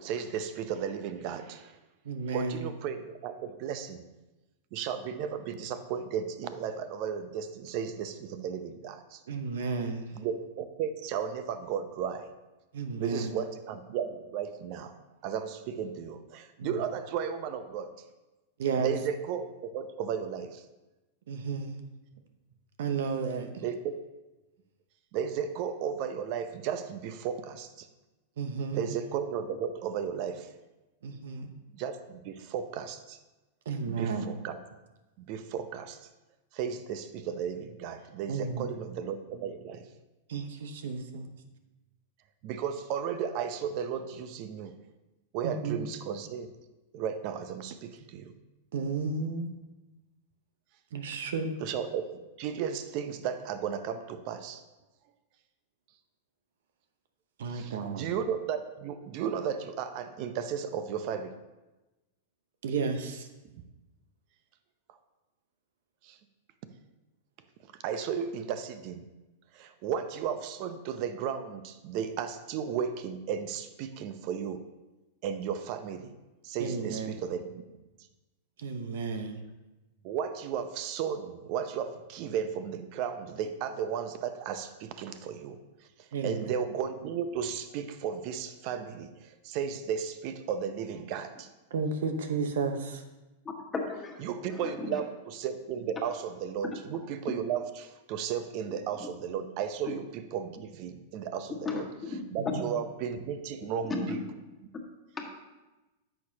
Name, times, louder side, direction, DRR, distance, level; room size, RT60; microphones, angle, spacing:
voice 1, 0.0-1.8 2.3-4.0 4.7-9.2 10.1-12.3 13.0-14.9 15.2-17.9 18.8-19.5 19.7-20.6 23.6-23.9 25.1-27.9 28.7-30.5 31.7-33.2 33.9-34.6 35.2-36.0 36.5-39.8 42.4-44.7 45.3-46.5 46.9-48.3 51.6-52.1 52.4-54.6 57.5-61.3 66.0-66.2 67.8-69.0 69.5-74.6 75.2-76.1 76.4-77.6 80.0-85.6 86.0-91.5 94.2-101.9 102.3-104.2, right 7 dB, 50° right, 10 dB, 0.7 m, -34 dB
voice 2, 2.0-2.7 9.3-10.1 12.7-13.4 16.6-16.7 18.6-18.9 21.3-21.8 22.8-23.6 28.4-28.8 31.0-31.5 33.7-34.4 38.3-38.7 40.3-41.3 45.4-45.8 48.7-49.5 50.9-51.5 57.4-58.1 62.6-63.3 76.6-77.1 78.6-79.4 86.1-86.5 91.7-93.0 102.4-102.6, right 4 dB, 75° right, 7 dB, 0.9 m, -33 dB
voice 3, 93.7-94.2 94.5-95.0 101.6-102.5 103.8-104.2 105.1-105.3, left 3 dB, 15° left, 1 dB, 1.5 m, -34 dB
10.0 x 6.7 x 2.9 m, 1.1 s
hypercardioid pair, 110°, 0 cm